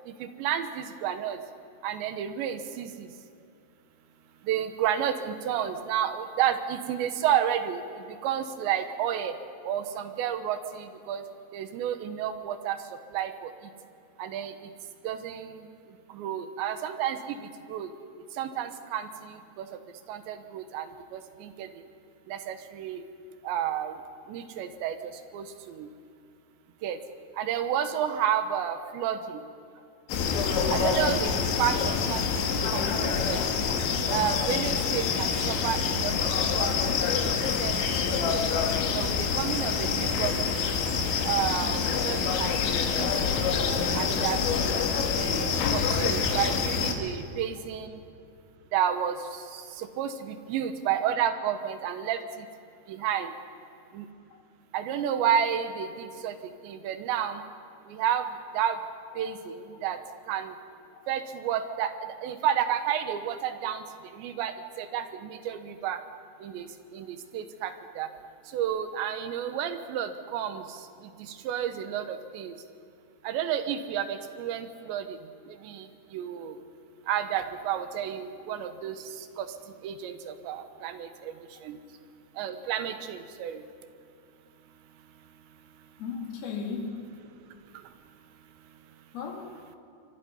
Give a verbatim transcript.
If you plant this groundnut and then the rain ceases, the groundnut in turns now that's it's in the soil already, it becomes like oil or some get rotty because there's no enough water supply for it, and then it doesn't grow. Uh, sometimes if it grows, it's sometimes scanty because of the stunted growth and because it didn't get the necessary uh, nutrients that it was supposed to get. And then we also have uh, flooding. I don't know if it's part of something. Uh, radio states can suffer a lot of flooding. With the coming of the new government, uh, and they are going to by building the basin that was supposed to be built by other governments and left it behind. I don't know why they did such a thing, but now we have that basin that can fetch water, that, in fact, that can carry the water down to the river itself. That's the major river in the, in the state capital. So, and you know, when flood comes, it destroys a lot of things. I don't know if you have experienced flooding. Maybe you had that before. I will tell you one of those causative agents of uh, climate emissions, uh, climate change. Sorry. Okay. Well,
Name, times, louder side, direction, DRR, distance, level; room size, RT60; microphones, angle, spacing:
voice 1, 0.2-1.4 1.8-3.1 4.5-7.8 8.2-9.3 9.6-11.2 11.5-12.8 13.1-13.5 14.2-14.5 15.0-15.6 16.1-17.4 17.7-17.9 18.4-19.7 20.1-20.9 21.1-21.7 22.3-23.0 23.4-23.9 24.3-25.0 25.3-25.9 26.8-27.0 27.4-29.4 30.7-31.3 31.6-33.4 34.1-36.1 36.5-36.7 37.2-37.8 38.1-38.5 38.9-40.7 41.3-43.5 43.9-47.9 48.7-49.2 49.5-52.2 52.9-53.3 53.9-54.1 54.7-56.4 56.6-57.4 57.9-58.3 58.5-58.8 59.2-60.0 60.3-60.5 61.1-61.9 62.2-63.8 64.1-66.0 66.4-66.7 66.9-68.1 68.5-70.6 71.4-72.5 73.2-75.2 75.6-75.9 76.1-76.5 77.1-79.0 79.4-79.5 79.8-81.3 81.6-81.8 82.4-83.6, right 9 dB, 80° right, 9 dB, 3.3 m, -31 dB
sound 1, 30.1-46.9, left 6 dB, 90° left, 4.2 m, -26 dB
voice 2, 86.0-87.0 89.1-89.5, left 5 dB, 60° left, 1 dB, 4.6 m, -37 dB
27.5 x 24.5 x 5.5 m, 2.6 s
omnidirectional pair, 5.1 m